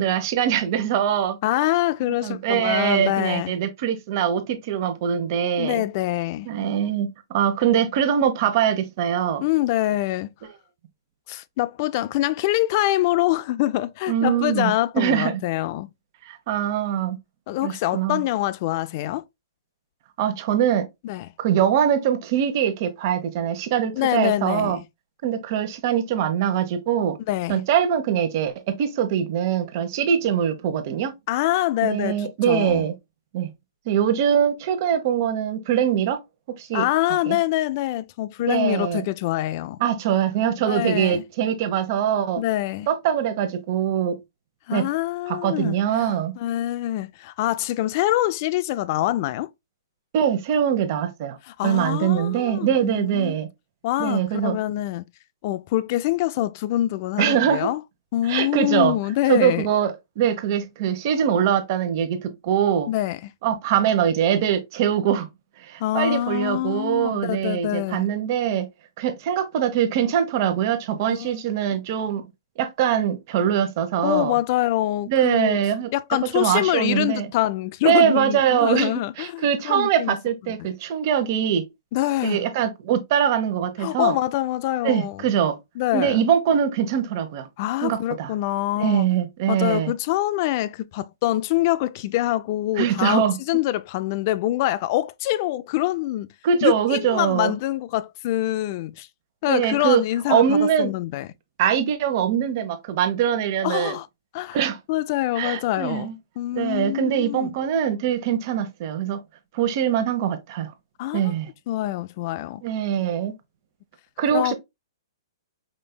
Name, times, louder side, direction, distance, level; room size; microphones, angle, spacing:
voice 1, 0.0-1.4 2.2-5.8 6.5-9.4 14.1-15.3 16.2-17.2 17.6-18.2 20.2-20.9 21.4-24.8 25.2-27.2 27.5-31.1 31.8-32.9 33.3-33.5 33.9-36.2 36.5-36.8 37.3-37.4 38.4-39.1 39.8-42.4 42.9-44.2 44.7-44.9 45.3-46.3 50.1-51.4 51.6-53.5 54.0-54.6 57.2-57.7 58.2-58.9 59.3-62.9 63.4-65.3 65.6-68.7 69.0-72.2 72.6-74.4 75.1-75.9 76.3-77.3 77.8-81.6 82.2-84.1 84.8-85.6 85.9-87.5 87.8-88.3 88.8-89.9 92.8-93.4 96.4-97.5 99.5-100.0 100.3-100.9 101.6-104.0 104.5-104.8 105.4-106.1 106.5-109.2 109.5-110.7 111.1-111.5 112.6-113.3 114.2-114.5, right 9 dB, 40° right, 0.9 m, -22 dB
voice 2, 1.4-3.5 5.6-6.5 9.4-10.3 11.3-15.9 17.5-19.3 21.0-21.3 23.9-24.8 27.3-27.6 31.3-32.9 36.7-39.8 40.7-41.2 42.4-42.9 44.7-46.1 46.4-49.5 51.5-53.4 53.8-55.0 55.4-57.8 58.1-59.7 62.9-63.3 65.8-68.1 71.1-71.3 74.0-75.6 75.9-80.2 80.6-80.7 81.9-82.4 83.8-85.3 85.8-86.2 87.6-89.1 89.5-96.3 96.6-99.1 99.4-101.3 103.6-104.1 104.3-104.6 104.9-107.5 111.0-111.3 111.7-112.6 114.3-114.5, left 15 dB, 40° left, 0.3 m, -25 dB
5.2 x 3.2 x 2.2 m
hypercardioid pair, 150°, 2 cm